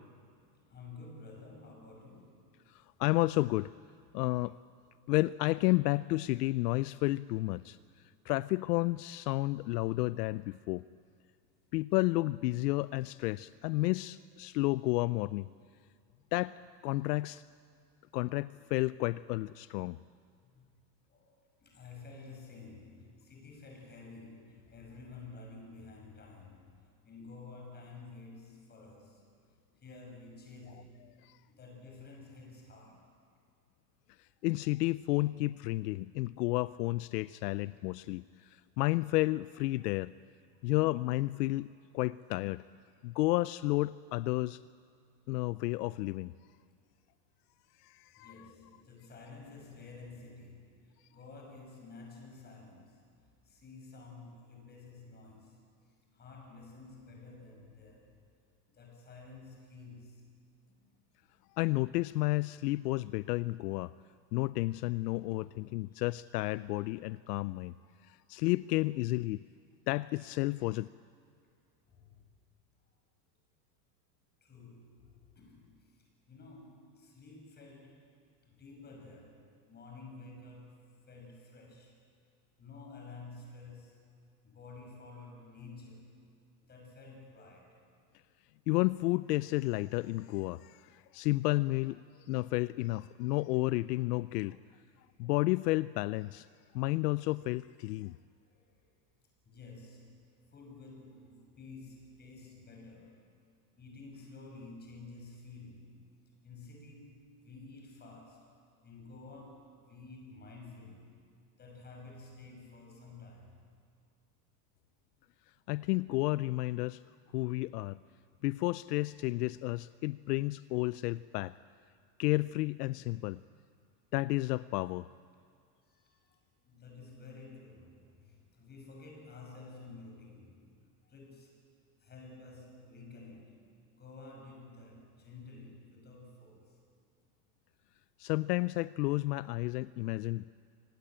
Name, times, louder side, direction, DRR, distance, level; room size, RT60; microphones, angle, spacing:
voice 1, 0.6-2.5 20.4-20.7 21.1-26.8 27.0-29.2 29.8-31.1 31.5-33.1 48.2-53.0 53.4-58.2 58.7-60.2 60.7-60.9 65.9-66.1 71.9-72.2 74.4-78.1 78.4-82.0 82.6-84.0 84.4-86.2 86.6-87.8 98.1-98.9 99.4-100.2 100.5-103.3 103.8-106.0 106.4-108.5 108.8-111.2 111.5-113.6 125.8-126.4 126.6-130.7 131.0-131.6 132.0-136.8, left 3 dB, 20° left, 1 dB, 6.1 m, -51 dB
voice 2, 2.7-3.7 4.1-4.6 5.1-7.8 8.2-10.8 11.7-15.5 16.3-16.5 16.8-17.4 18.1-20.0 31.2-31.4 34.2-40.1 40.6-42.6 43.0-44.6 45.3-46.3 47.8-48.5 61.6-63.9 64.3-67.7 68.1-69.4 69.9-70.9 88.7-94.6 95.2-96.5 96.7-98.2 115.7-117.0 117.3-118.0 118.4-121.5 122.2-123.4 124.1-125.1 138.2-140.5, left 20 dB, 70° left, 17 dB, 0.6 m, -31 dB
25.0 x 19.0 x 8.8 m, 2.2 s
supercardioid pair, 150°, 50 cm